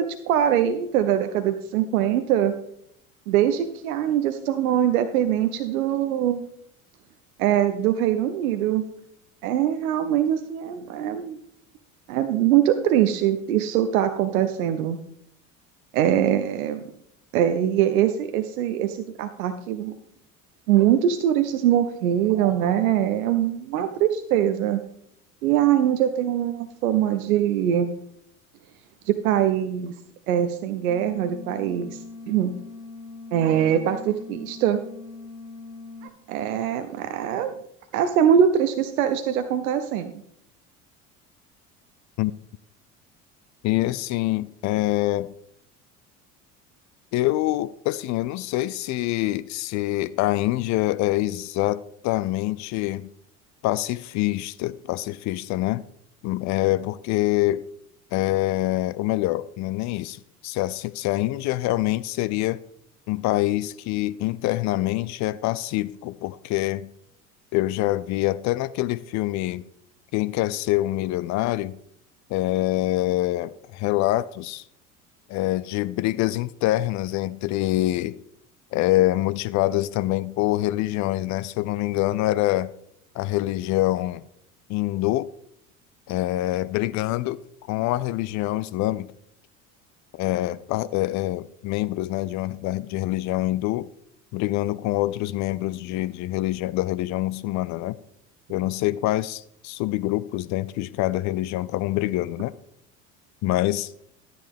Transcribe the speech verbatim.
de quarenta, da década de cinquenta, desde que a Índia se tornou independente do, é, do Reino Unido. É realmente assim, é, é, é muito triste isso estar acontecendo. É, é, e esse, esse, esse ataque, muitos turistas morreram, né? É uma tristeza. E a Índia tem uma fama de, de país é, sem guerra, de país é, pacifista. É, é, assim, é muito triste que isso esteja acontecendo. E assim, é, eu, assim, eu não sei se, se a Índia é exatamente pacifista, pacifista, né? É porque, é, ou melhor, não é nem isso. Se a, se a Índia realmente seria um país que internamente é pacífico, porque eu já vi até naquele filme Quem Quer Ser um Milionário, é, relatos é, de brigas internas entre é, motivadas também por religiões, né? Se eu não me engano, era a religião hindu é, brigando com a religião islâmica, é, pa- é, é, membros, né, de, uma, da- de religião hindu brigando com outros membros de, de religião, da religião muçulmana, né? Eu não sei quais subgrupos dentro de cada religião estavam brigando, né? Mas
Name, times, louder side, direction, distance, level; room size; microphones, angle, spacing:
voice 1, 0.0-2.5 3.3-6.5 7.4-8.8 9.4-11.4 12.1-15.0 15.9-16.8 17.3-19.9 20.7-24.8 25.4-27.9 29.1-29.9 30.3-32.0 32.3-32.5 33.3-34.8 36.3-37.5 37.9-40.1, right 10 dB, 70° right, 0.8 m, -22 dB
sound 1, 30.9-36.1, left 3 dB, 90° left, 1.4 m, -41 dB
voice 2, 43.6-45.3 47.1-53.1 53.6-55.8 56.2-57.7 58.1-62.6 63.1-66.9 67.5-69.6 70.1-71.8 72.3-74.6 75.3-78.2 78.7-82.7 83.1-84.2 84.7-85.3 86.1-87.4 87.7-89.1 90.1-93.9 94.3-98.0 98.5-102.5 103.4-103.9, left 16 dB, 40° left, 0.4 m, -25 dB
11.5 x 10.0 x 3.5 m
figure-of-eight pair, 65°, 44 cm